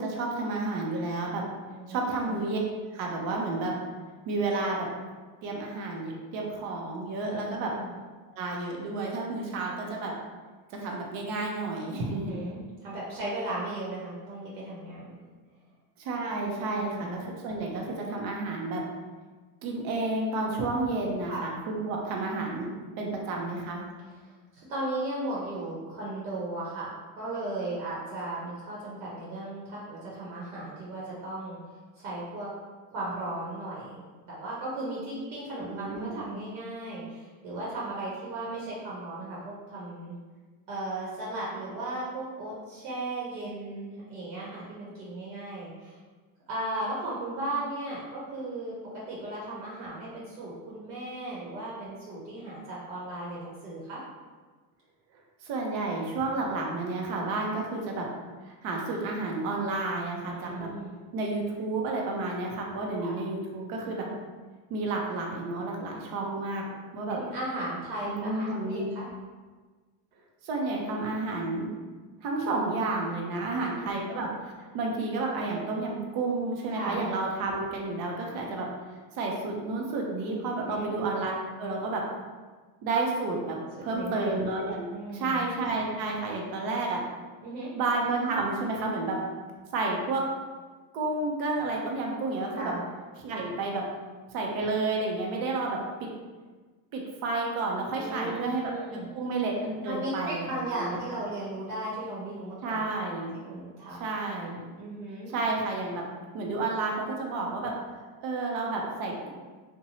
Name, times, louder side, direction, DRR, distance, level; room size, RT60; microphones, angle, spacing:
voice 1, 0.0-1.4 1.9-2.6 2.9-3.7 4.3-4.9 5.4-7.7 8.3-10.1 10.7-12.4 16.0-18.8 19.6-22.7 23.0-23.8 35.6-36.4 55.4-58.1 58.5-60.7 61.1-64.1 64.7-66.6 66.9-67.2 68.0-68.9 70.4-71.7 72.2-74.3 74.6-78.7 79.2-82.0 82.8-84.9 85.1-87.0 87.7-89.2 89.7-90.2 90.9-92.7 93.2-93.8 94.3-96.1 96.9-98.7 99.1-100.5 100.7-101.0 102.6-103.4 104.0-104.7 105.3-106.0 106.3-107.7 108.2-109.3, right 3 dB, 50° right, 0 dB, 0.7 m, -31 dB
voice 2, 1.7-2.4 7.2-7.9 12.1-15.2 16.8-17.2 21.3-21.5 24.2-31.6 32.0-32.5 32.9-34.0 34.3-40.1 40.7-46.0 46.5-48.7 49.1-54.0 60.3-60.9 63.0-63.1 67.1-69.1 73.3-73.9 76.7-77.0 80.5-80.8 83.8-84.4 84.9-85.4 87.4-87.7 92.5-92.8 98.0-99.1 99.8-102.8 103.5-104.0 104.8-105.3, right 2 dB, 80° right, -6 dB, 1.0 m, -36 dB
2.7 x 2.2 x 2.8 m, 1.4 s
supercardioid pair, 110°, 47 cm